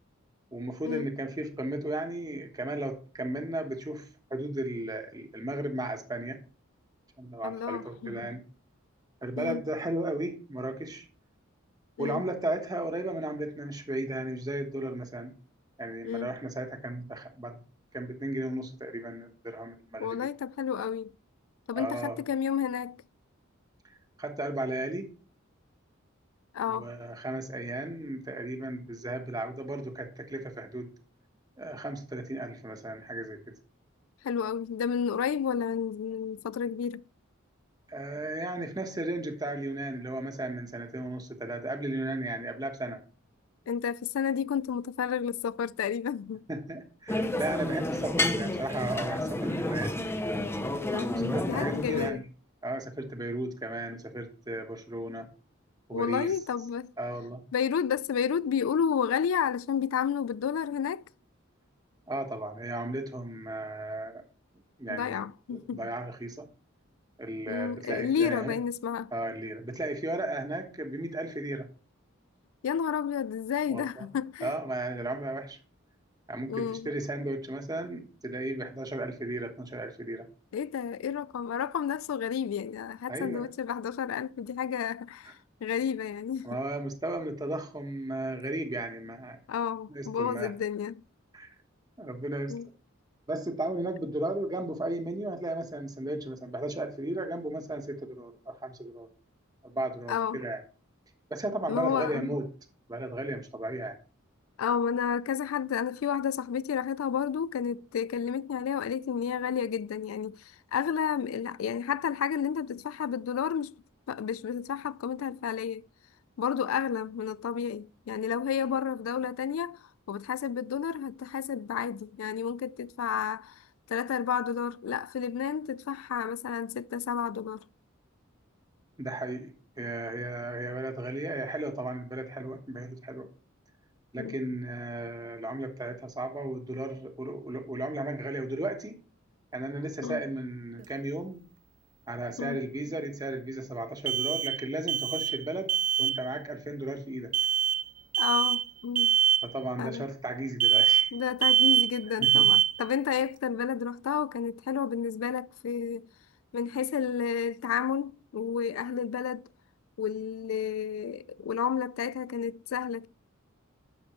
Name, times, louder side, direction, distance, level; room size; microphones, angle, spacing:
voice 1, 0.5-6.4 7.2-8.4 9.2-11.1 12.0-15.3 15.8-17.6 17.9-20.2 21.7-22.2 24.2-25.1 26.7-30.9 31.6-33.5 37.9-43.0 46.5-50.1 51.0-52.3 52.6-55.3 55.9-56.4 57.0-57.4 62.1-64.2 64.8-65.2 65.5-66.5 67.2-68.5 69.1-71.7 73.7-74.1 74.4-75.6 76.3-80.3 83.1-83.5 86.4-89.4 89.9-90.5 91.3-91.5 92.0-92.5 93.3-99.1 99.6-100.6 101.3-102.5 102.9-104.0 129.0-133.3 134.1-139.0 139.5-141.4 142.1-145.7 146.0-147.3 149.4-151.1 152.2-152.5, right 1 dB, 20° right, 1.2 m, -35 dB
voice 2, 7.4-8.3 9.4-9.6 12.0-12.2 16.0-16.3 20.0-21.1 21.7-23.0 26.5-26.9 34.2-37.0 43.7-46.4 50.9-51.1 51.5-52.2 55.9-56.9 57.5-61.0 64.9-65.9 67.5-69.1 72.6-74.5 76.5-76.9 80.5-86.6 89.5-91.0 92.5-92.7 100.1-100.4 101.7-102.4 104.6-113.7 114.1-115.9 116.4-119.8 120.1-123.6 123.9-127.6 134.2-134.4 140.0-140.2 142.4-142.6 148.2-149.1 149.8-150.0 151.1-156.1 156.5-159.5 160.0-163.1, left 7 dB, 85° left, 0.3 m, -31 dB
sound 1, 47.1-52.1, left 1 dB, 10° left, 0.6 m, -30 dB
sound 2, 140.8-140.9 144.1-144.6 144.9-145.4 145.7-146.2 147.3-147.8 148.1-148.6 149.0-149.5 150.6-151.2 151.4-152.0 152.2-152.8, right 9 dB, 40° right, 0.3 m, -23 dB
11.5 x 6.9 x 3.1 m
head